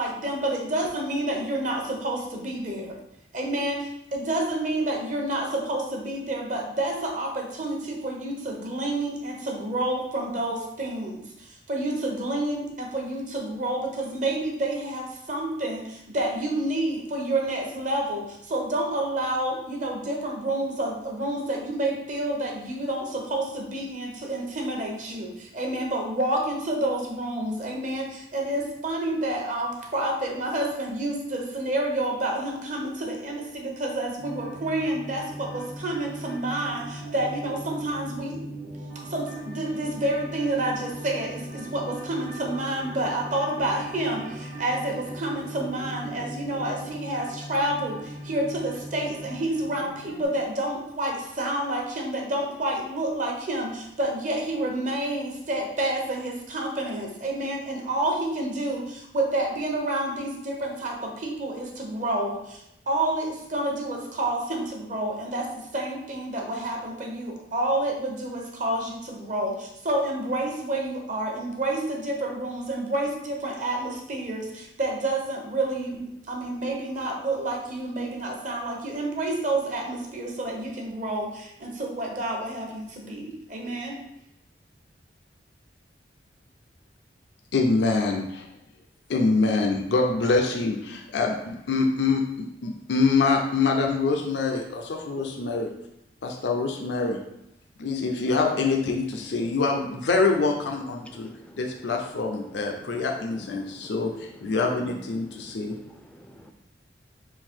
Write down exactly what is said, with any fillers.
like them, but it doesn't mean that you're not supposed to be there. Amen. It doesn't mean that you're not supposed to be there, but that's an opportunity for you to glean and to grow from those things. For you to glean and for you to grow, because maybe they have something that you need for your next level. So don't allow, you know, different rooms of rooms that you may feel that you don't supposed to be in to intimidate you. Amen. But walk into those rooms. Amen. And it's funny that um, Prophet, my husband, used the scenario about him coming to the embassy, because as we were praying, that's what was coming to mind. That, you know, sometimes we, some this very thing that I just said is, is what was coming to mind. But I thought about him as it was coming to mind, as you know, as he has traveled here to the States, and he's around people that don't quite sound like him, that don't quite look like him, but yet he remains steadfast in his confidence. Amen. And all he can do with that, being around these different type of people, is to grow. All it's going to do is cause him to grow, and that's the same thing that will happen for you. All it would do is cause you to grow. So embrace where you are. Embrace the different rooms. Embrace different atmospheres that doesn't really, I mean, maybe not look like you, maybe not sound like you. Embrace those atmospheres so that you can grow into what God will have you to be. Amen? Amen. Amen. God bless you. Uh, Ma Madam Rosemary, also Rosemary, Pastor Rosemary, please, if you have anything to say, you are very welcome onto this platform, uh, Prayer Incense. So if you have anything to say.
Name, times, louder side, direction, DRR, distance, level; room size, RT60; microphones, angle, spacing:
voice 1, 0.0-3.0 3.3-38.4 39.0-84.0, right 1 dB, 45° right, 0 dB, 0.8 m, -29 dB
sound 1, 34.2-50.2, right 1 dB, 75° right, 1.1 m, -39 dB
voice 2, 87.5-88.5 89.1-95.7 96.2-97.2 97.8-105.8, left 3 dB, 80° left, 2 dB, 0.5 m, -25 dB
voice 3, 101.0-101.6 101.9-102.0 103.0-103.1 103.4-103.9 104.4-104.9 105.3-106.5, equal, 5° left, 4 dB, 0.4 m, -48 dB
3.8 x 2.6 x 4.4 m, 0.82 s
head